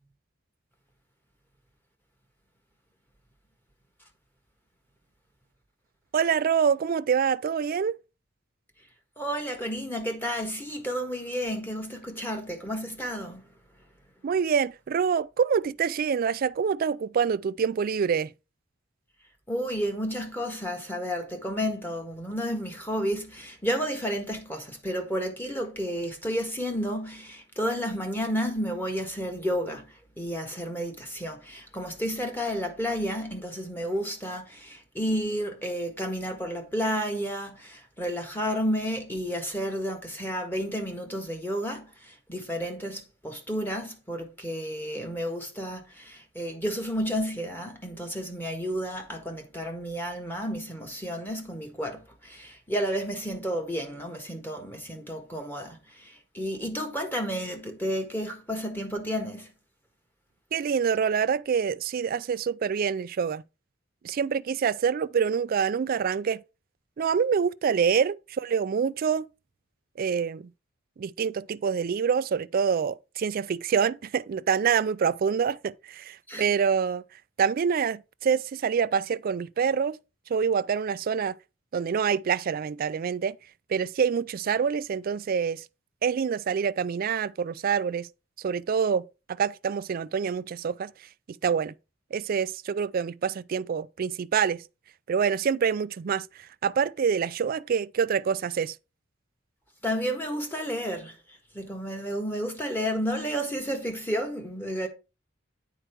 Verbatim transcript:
Hola Ro, ¿cómo te va? ¿Todo bien? Hola Corina, ¿qué tal? Sí, todo muy bien, qué gusto escucharte. ¿Cómo has estado? Muy bien. Ro, ¿cómo te está yendo allá? ¿Cómo estás ocupando tu tiempo libre? Uy, hay muchas cosas. A ver, te comento, uno de mis hobbies, yo hago diferentes cosas, pero por aquí lo que estoy haciendo, todas las mañanas me voy a hacer yoga y a hacer meditación. Como estoy cerca de la playa, entonces me gusta ir, eh, caminar por la playa, relajarme y hacer, aunque sea veinte minutos de yoga, diferentes posturas, porque me gusta eh, yo sufro mucha ansiedad, entonces me ayuda a conectar mi alma, mis emociones con mi cuerpo. Y a la vez me siento bien, ¿no? Me siento, me siento cómoda. Y, y tú cuéntame, ¿de, de qué pasatiempo tienes? Qué lindo, Ro, la verdad que sí, hace súper bien el yoga. Siempre quise hacerlo, pero nunca, nunca arranqué. No, a mí me gusta leer, yo leo mucho, eh, distintos tipos de libros, sobre todo ciencia ficción, no tan- nada muy profundo, pero también eh, sé, sé salir a pasear con mis perros. Yo vivo acá en una zona donde no hay playa, lamentablemente, pero sí hay muchos árboles, entonces es lindo salir a caminar por los árboles, sobre todo acá que estamos en otoño, hay muchas hojas, y está bueno. Ese es, yo creo que mis pasatiempos principales, pero bueno, siempre hay muchos más. Aparte de la yoga, ¿qué, qué otra cosa haces? También me gusta leer. Te come- Me, me gusta leer, no leo ciencia ficción,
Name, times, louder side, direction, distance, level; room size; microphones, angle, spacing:
voice 1, 6.1-8.0 14.2-18.3 60.5-63.4 64.0-66.4 67.0-69.3 70.0-70.5 71.0-77.0 77.4-80.0 80.3-81.3 81.7-83.3 83.7-85.6 86.0-88.1 88.4-90.9 91.4-91.7 92.1-94.6 95.1-98.8, right 7 dB, 45° right, 0.3 m, -26 dB
voice 2, 9.2-13.4 19.5-59.5 76.3-76.5 99.8-101.1 101.5-104.9, equal, 10° left, 1.6 m, -31 dB
9.0 x 4.6 x 4.5 m
head